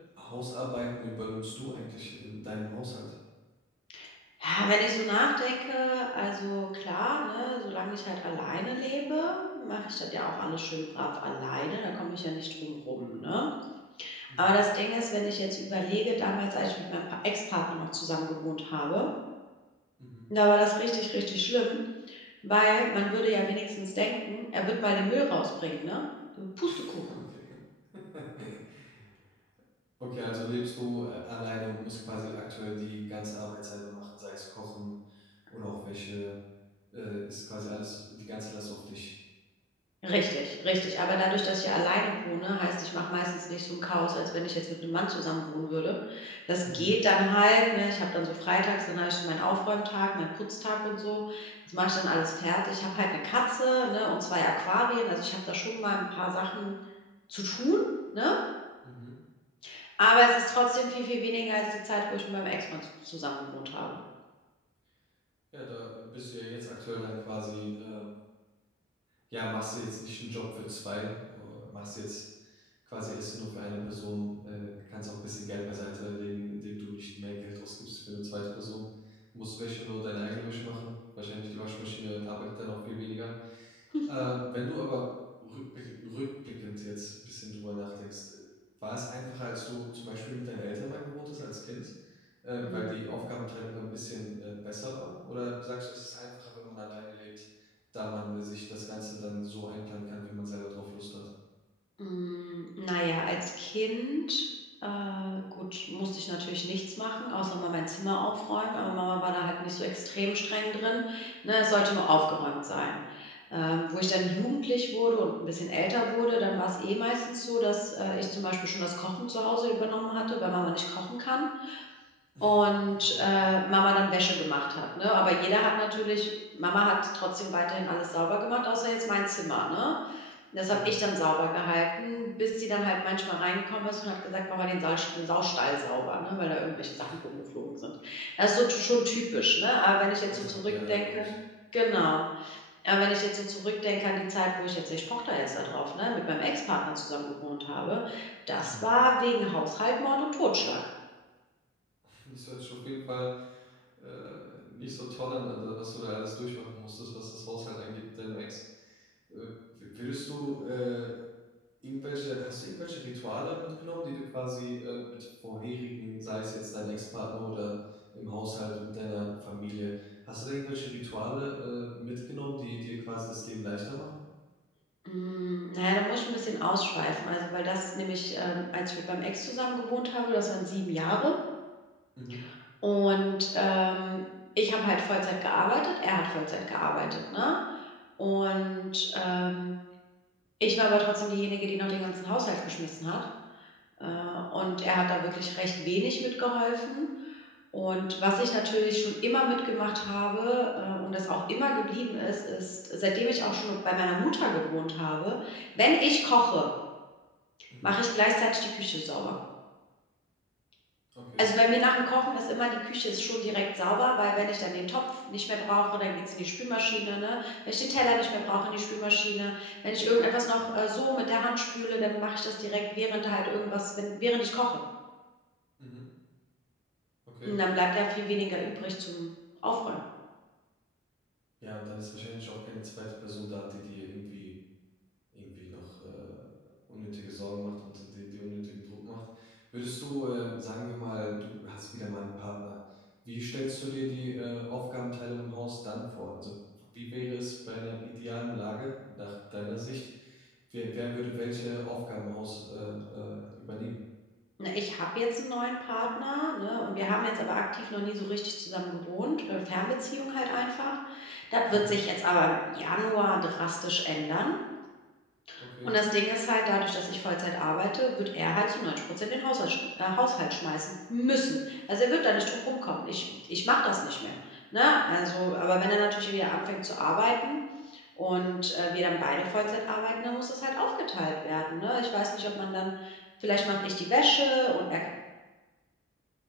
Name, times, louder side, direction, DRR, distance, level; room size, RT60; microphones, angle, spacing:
voice 1, 0.2-3.2 14.3-14.5 20.0-20.3 26.7-26.8 27.1-27.6 27.9-29.2 30.0-36.3 36.9-39.1 46.6-46.9 58.8-59.1 65.5-68.1 69.3-85.1 85.4-88.5 88.8-97.7 97.9-101.2 122.3-122.5 123.1-123.2 130.7-131.0 137.0-137.3 140.3-141.3 148.6-148.9 152.0-161.2 161.8-165.2 165.4-174.2 182.2-182.4 207.7-207.9 211.1-211.5 225.8-226.0 227.3-227.6 231.6-234.5 235.3-246.5 246.9-254.0 261.7-261.9 265.6-266.0, left 1 dB, 30° right, -7 dB, 1.1 m, -39 dB
voice 2, 4.4-13.5 14.0-19.1 20.3-21.8 22.1-26.0 26.4-27.1 40.0-56.7 57.3-58.4 59.6-64.0 83.9-84.1 92.6-92.9 102.0-104.5 104.8-121.9 122.4-141.3 141.7-142.6 142.8-150.8 175.0-181.4 182.3-182.5 182.8-184.2 184.6-187.9 188.2-189.7 190.6-193.2 194.0-197.5 197.7-206.7 207.8-209.3 211.4-224.8 227.4-229.3 229.6-230.0 254.6-264.6 265.5-277.6 277.9-285.1, left 1 dB, 30° left, -1 dB, 0.5 m, -29 dB
3.3 x 3.2 x 2.7 m, 1.2 s
head